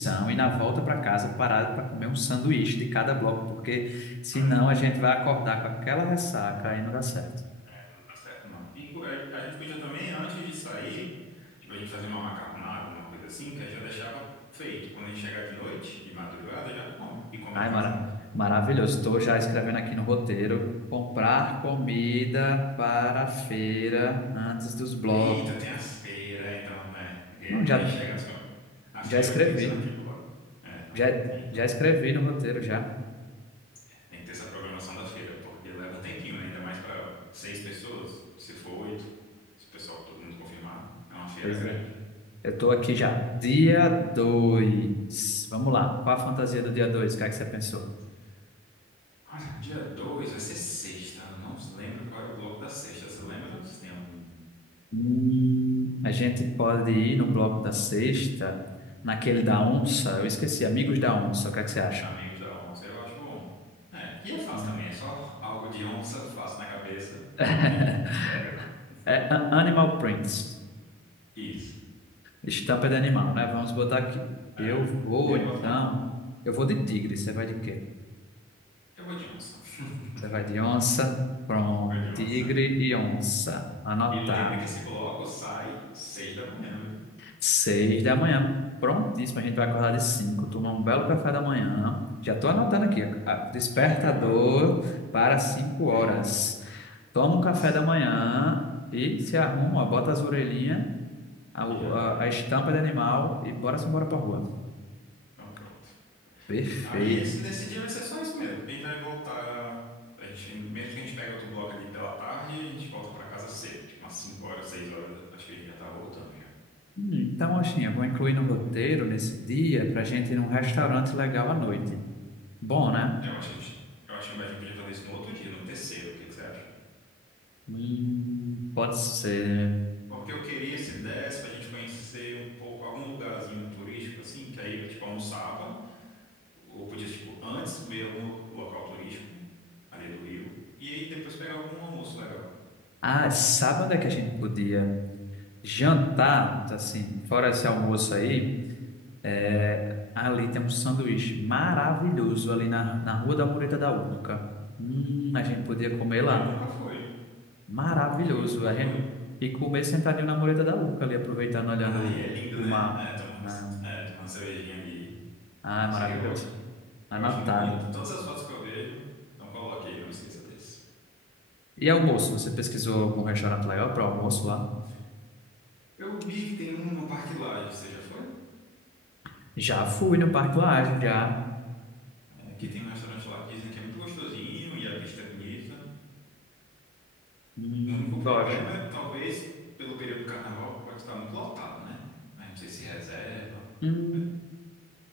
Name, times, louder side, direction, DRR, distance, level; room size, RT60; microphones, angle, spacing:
voice 1, 0.0-3.3 3.6-7.3 17.5-17.9 18.3-20.6 20.9-25.4 27.5-27.8 29.0-29.7 30.9-31.2 31.5-32.9 41.4-41.8 42.4-47.8 54.9-58.6 59.0-62.0 64.6-64.8 67.4-68.4 69.1-70.5 72.5-74.3 74.6-76.0 76.4-77.8 80.2-81.2 81.5-81.9 82.2-84.5 87.2-88.5 88.8-92.0 92.2-94.7 95.1-98.6 98.9-100.8 101.5-104.4 106.5-107.2 117.0-122.0 122.6-123.2 127.7-129.7 143.0-144.9 145.6-148.4 149.2-149.8 150.2-154.4 154.8-156.4 157.7-158.9 159.4-162.2 162.6-162.9 163.4-163.8 165.6-166.3 167.1-167.8 171.8-174.6 179.6-181.3 187.6-188.6 193.8-194.2, left 2 dB, 60° left, 6 dB, 0.6 m, -26 dB
voice 2, 4.3-4.6 7.6-14.2 14.5-18.1 25.1-28.4 28.9-30.1 30.6-31.0 31.3-31.7 33.9-39.1 39.7-41.9 49.2-54.3 62.0-63.5 63.9-67.2 67.7-68.6 71.3-71.7 74.5-74.8 75.3-75.8 78.9-80.4 81.9-82.5 84.1-87.0 93.7-94.6 95.9-96.1 97.5-97.7 101.7-102.2 105.4-105.9 106.3-109.8 110.2-116.5 123.2-123.7 124.1-126.6 130.1-136.2 136.7-139.4 139.9-140.5 140.8-142.5 149.5-149.7 155.3-155.8 156.1-157.1 157.8-159.0 161.8-165.1 165.8-166.5 167.1-169.0 169.4-170.8 174.8-175.0 176.0-178.3 182.3-185.9 187.8-189.4 189.8-193.7 194.1-194.2, left 1 dB, 80° left, -11 dB, 1.9 m, -38 dB
8.7 x 4.8 x 2.4 m, 1.4 s
head